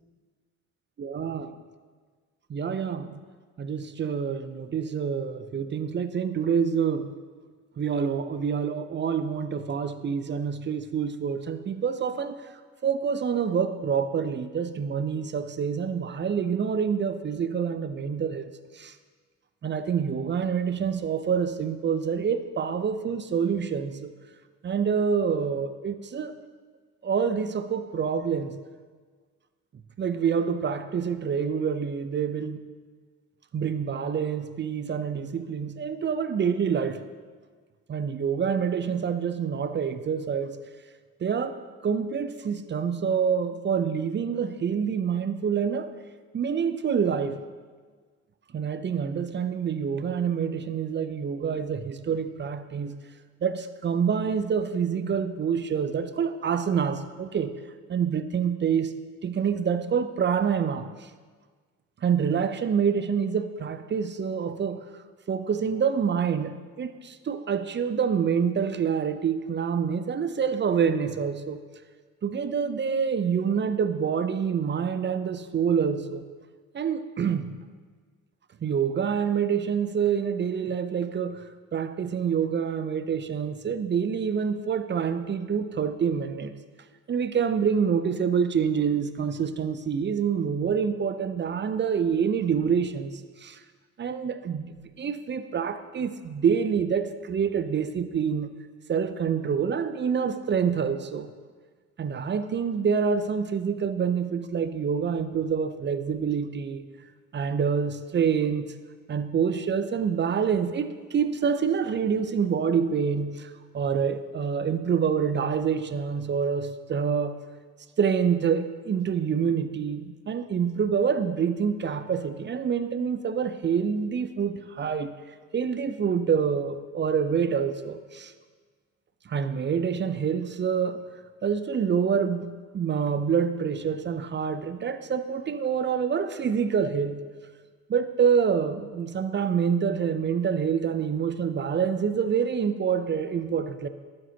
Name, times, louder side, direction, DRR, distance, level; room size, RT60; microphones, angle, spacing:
voice 1, 1.0-1.5 2.5-3.2 3.6-7.1 7.8-12.4 12.8-18.5 18.7-18.9 19.6-24.1 24.6-26.3 27.0-28.5 30.0-32.6 33.5-37.0 37.9-40.6 41.2-45.9 46.3-47.4 48.5-53.0 53.4-57.5 57.9-59.0 59.2-60.9 62.0-64.8 65.3-71.6 72.2-76.2 76.7-77.5 78.6-81.4 81.7-86.6 87.1-93.1 93.4-93.6 94.0-98.5 98.9-101.3 102.0-106.8 107.3-108.7 109.1-117.4 118.0-125.1 125.5-128.3 129.3-131.1 131.4-137.2 137.9-143.9, right 7 dB, 25° right, 11 dB, 0.5 m, -27 dB
12.0 x 6.5 x 2.8 m, 1.5 s
hypercardioid pair, 55°, 43 cm